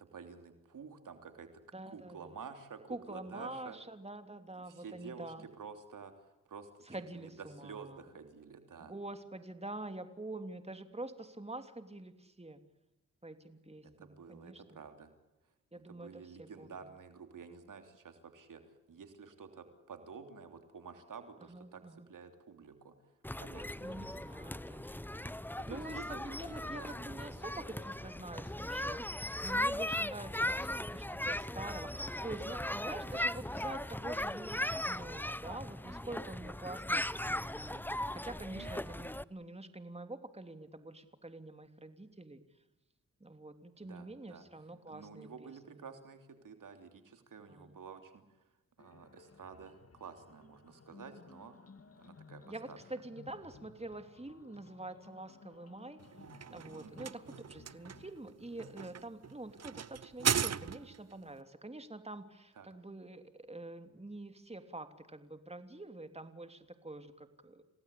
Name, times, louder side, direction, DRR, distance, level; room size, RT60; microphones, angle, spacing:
voice 1, 0.1-1.6 1.9-3.8 4.6-8.9 13.8-15.1 15.9-18.6 18.9-21.8 22.1-23.0 23.4-24.3 25.4-26.0 26.8-27.0 38.5-38.8 43.8-44.4 44.9-48.2 48.8-51.6 51.9-52.4 52.7-52.8 56.8-57.1 62.6-62.7, right 5 dB, 75° right, 7 dB, 3.3 m, -50 dB
voice 2, 1.7-2.3 2.9-5.5 6.8-8.0 8.9-12.6 13.2-14.8 15.7-16.8 21.5-22.1 23.8-25.1 25.7-37.8 38.1-42.4 43.2-45.8 47.5-47.8 52.5-56.0 56.5-67.6, right 2 dB, 20° right, 8 dB, 3.0 m, -46 dB
sound 1, 23.2-39.2, left 1 dB, 5° left, 0.9 m, -38 dB
sound 2, 48.8-58.2, left 4 dB, 50° left, 2.0 m, -58 dB
sound 3, 56.0-61.1, right 7 dB, 50° right, 0.9 m, -37 dB
29.0 x 18.0 x 8.5 m, 1.0 s
cardioid pair, 50°, 32 cm